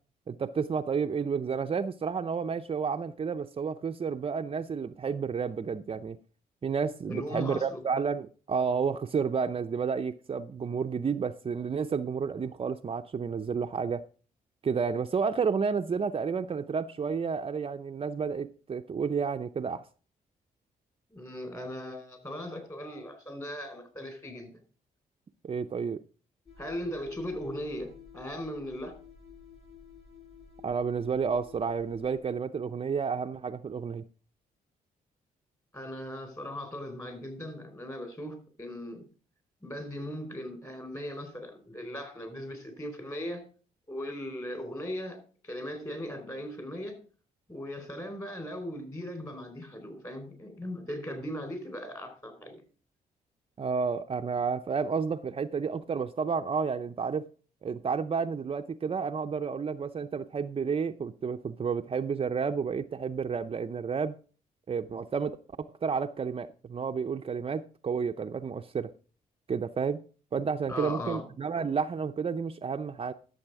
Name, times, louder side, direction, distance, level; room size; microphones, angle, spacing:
voice 1, 0.3-6.2 6.6-14.0 14.6-19.8 25.4-26.0 30.6-34.1 53.6-57.3 57.6-64.2 64.7-68.9 69.5-70.0 70.3-73.1, right 6 dB, 35° right, 0.6 m, -31 dB
voice 2, 7.1-7.8 21.1-24.5 26.6-28.9 35.7-39.0 39.6-43.4 43.9-47.0 47.5-52.6 70.7-71.3, left 1 dB, 20° left, 4.1 m, -38 dB
sound 1, 26.5-32.2, left 7 dB, 45° left, 7.2 m, -52 dB
12.0 x 7.1 x 4.7 m
cardioid pair, 80°, 16 cm